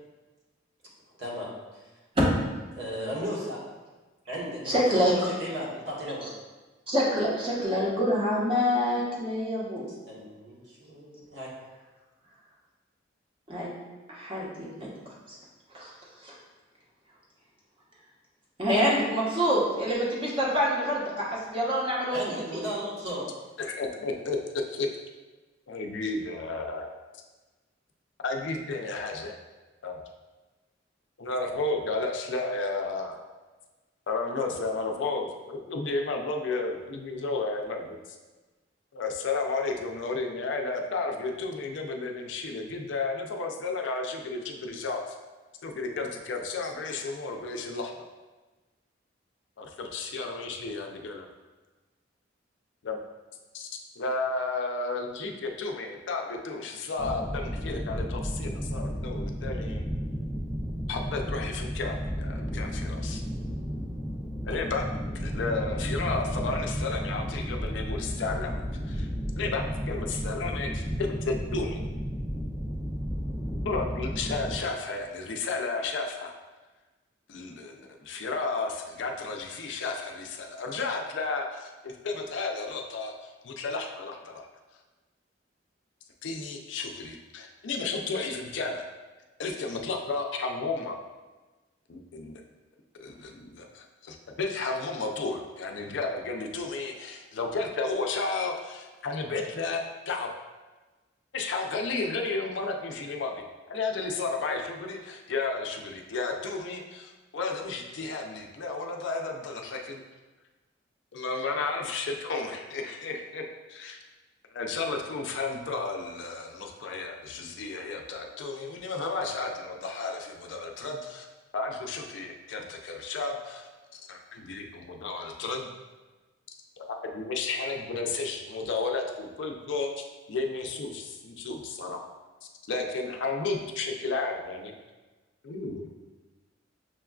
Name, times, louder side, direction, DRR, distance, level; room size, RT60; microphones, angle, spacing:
voice 1, 1.2-1.9 2.7-3.6 4.3-6.3 10.1-11.5 22.1-23.2, equal, 65° right, -6 dB, 1.2 m, -35 dB
voice 2, 4.7-5.2 6.9-9.9 13.5-13.7 14.1-14.9 15.7-15.9 16.2-16.3 18.6-22.2, equal, 30° right, -5 dB, 0.9 m, -26 dB
voice 3, 23.6-24.9 25.7-26.9 28.2-29.3 29.8-30.0 31.2-33.2 34.1-38.0 38.9-45.0 45.6-47.9 49.6-51.3 52.8-53.0 53.5-53.7 54.0-59.8 60.9-63.2 64.4-64.9 65.1-69.1 69.4-71.8 73.6-76.3 77.3-84.5 86.2-88.8 89.4-91.0 91.9-92.4 92.9-100.3 101.3-110.0 111.1-113.4 113.7-114.0 114.5-121.3 121.5-125.7 126.8-132.0 132.7-134.7 135.4-135.9, left 3 dB, 75° left, 3 dB, 0.4 m, -33 dB
sound 1, 57.0-74.6, equal, 5° right, 0.4 m, -33 dB
6.2 x 2.3 x 2.3 m, 1.2 s
head